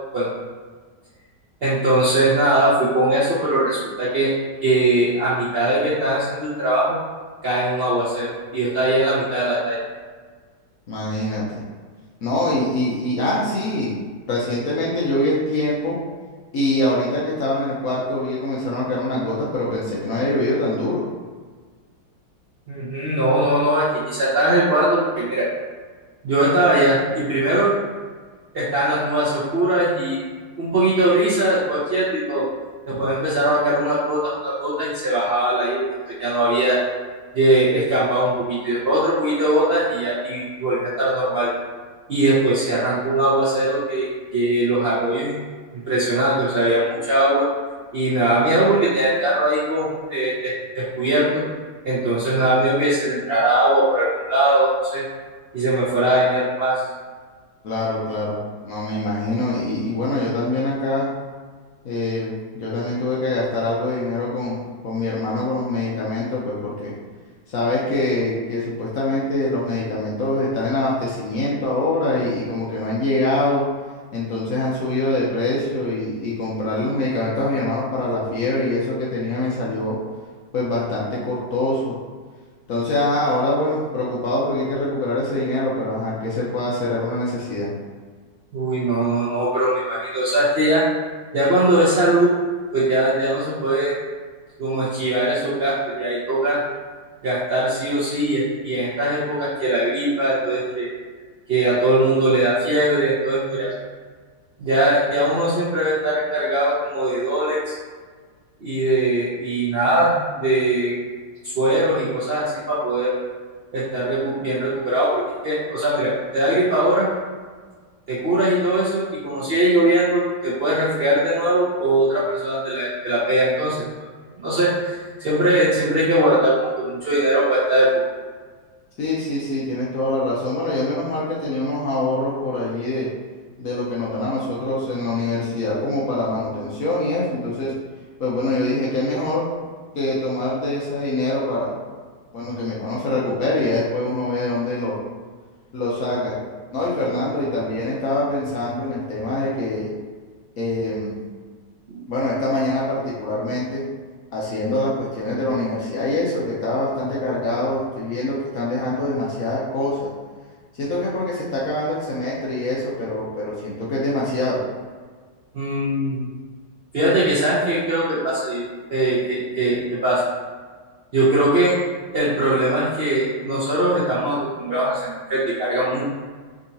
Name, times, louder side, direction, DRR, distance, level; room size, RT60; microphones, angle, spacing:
voice 1, 1.6-4.3 4.6-7.0 7.4-9.8 22.7-25.5 26.2-27.8 28.5-30.2 30.6-32.4 32.9-36.8 37.3-41.5 42.1-45.4 45.7-47.5 47.9-51.4 51.8-55.0 55.5-56.9 88.5-90.8 91.3-92.3 92.7-93.9 94.6-96.6 97.2-100.9 101.5-103.7 104.6-107.7 108.6-111.0 111.6-113.1 113.7-117.1 118.1-123.9 124.4-128.0 151.9-152.0 165.5-166.3 166.9-168.6 168.9-170.2 171.1-171.8 172.1-176.0, right 1 dB, 80° right, -8 dB, 0.5 m, -20 dB
voice 2, 10.9-11.6 12.2-14.0 14.3-16.0 16.5-21.0 57.6-58.4 58.6-61.1 61.8-66.9 67.5-73.6 74.1-80.0 80.5-81.9 82.7-87.7 129.0-133.1 133.6-137.7 138.2-139.4 139.9-141.7 142.3-144.9 145.7-146.3 146.7-149.9 150.6-151.2 152.1-153.8 154.3-160.1 160.7-164.6, left 2 dB, 65° left, -6 dB, 0.9 m, -24 dB
3.8 x 2.8 x 2.7 m, 1.5 s
omnidirectional pair, 2.0 m